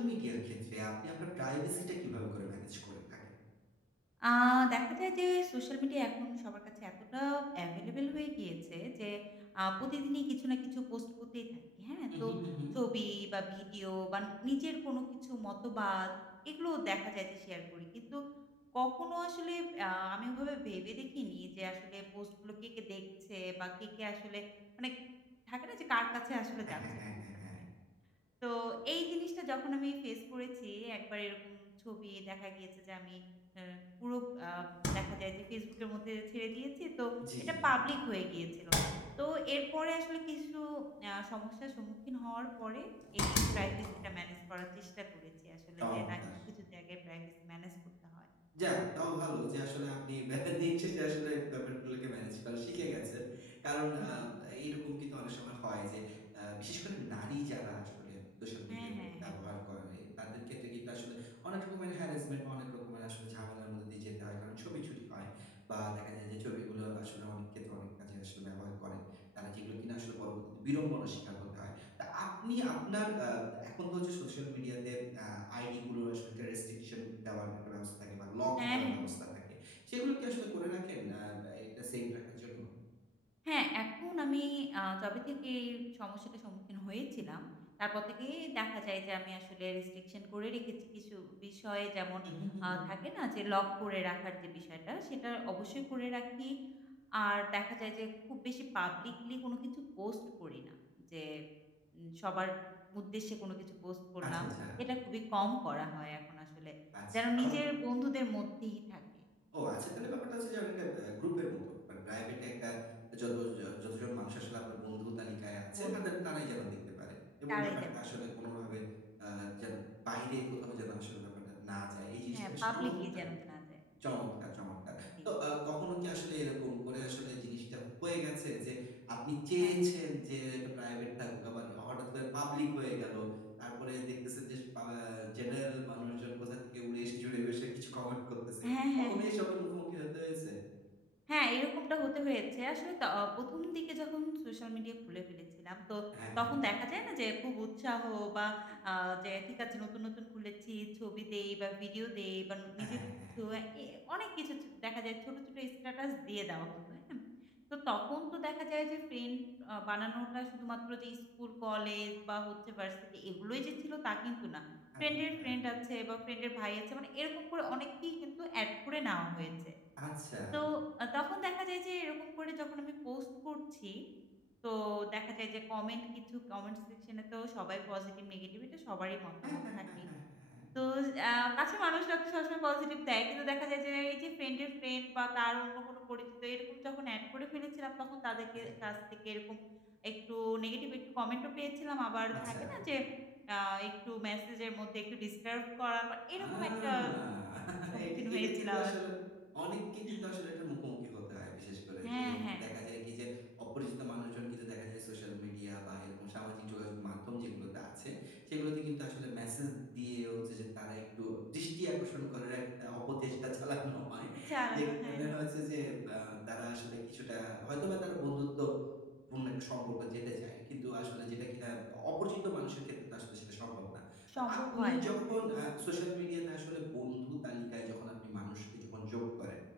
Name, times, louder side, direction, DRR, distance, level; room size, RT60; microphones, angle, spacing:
voice 1, 0.0-3.2 12.1-12.8 26.7-27.6 37.2-37.6 43.2-44.1 45.8-46.4 48.5-79.1 79.6-82.7 92.2-92.8 104.2-104.8 106.9-107.5 109.5-111.6 111.9-112.8 113.1-117.1 117.4-118.8 119.2-122.9 124.0-133.3 133.6-138.6 139.0-140.7 146.1-146.4 152.8-153.4 164.9-165.0 170.0-170.6 179.4-180.7 188.5-188.7 192.3-192.7 196.4-199.1 199.5-218.7 219.3-223.8 224.1-229.6, equal, 70° right, -3 dB, 0.9 m, -41 dB
voice 2, 4.2-9.2 9.5-11.0 11.3-12.3 12.7-16.1 16.4-18.2 18.7-23.0 23.3-24.4 24.8-24.9 25.5-26.8 27.1-27.2 28.4-33.2 33.5-34.7 34.9-37.1 37.6-38.8 39.2-46.2 46.7-47.7 48.0-48.3 58.7-59.4 78.6-79.0 83.5-87.4 87.8-90.6 90.9-92.2 92.6-96.5 97.1-99.6 100.0-100.7 101.1-101.4 101.9-102.5 102.9-103.6 103.8-104.5 104.8-106.7 107.1-109.0 115.8-116.1 117.5-118.0 122.3-123.8 125.2-125.3 129.6-129.8 138.6-139.3 141.3-146.0 146.4-153.0 153.4-157.2 157.9-164.6 165.0-169.7 170.5-174.0 174.6-180.1 180.7-188.9 189.2-189.6 190.0-193.0 193.5-197.1 197.4-197.7 197.9-198.9 200.1-200.3 202.0-202.7 214.5-215.3 224.3-225.0, left 1 dB, ahead, 2 dB, 0.4 m, -40 dB
sound 1, 34.7-46.3, left 2 dB, 60° left, 0.6 m, -43 dB
5.0 x 2.1 x 3.7 m, 1.2 s
head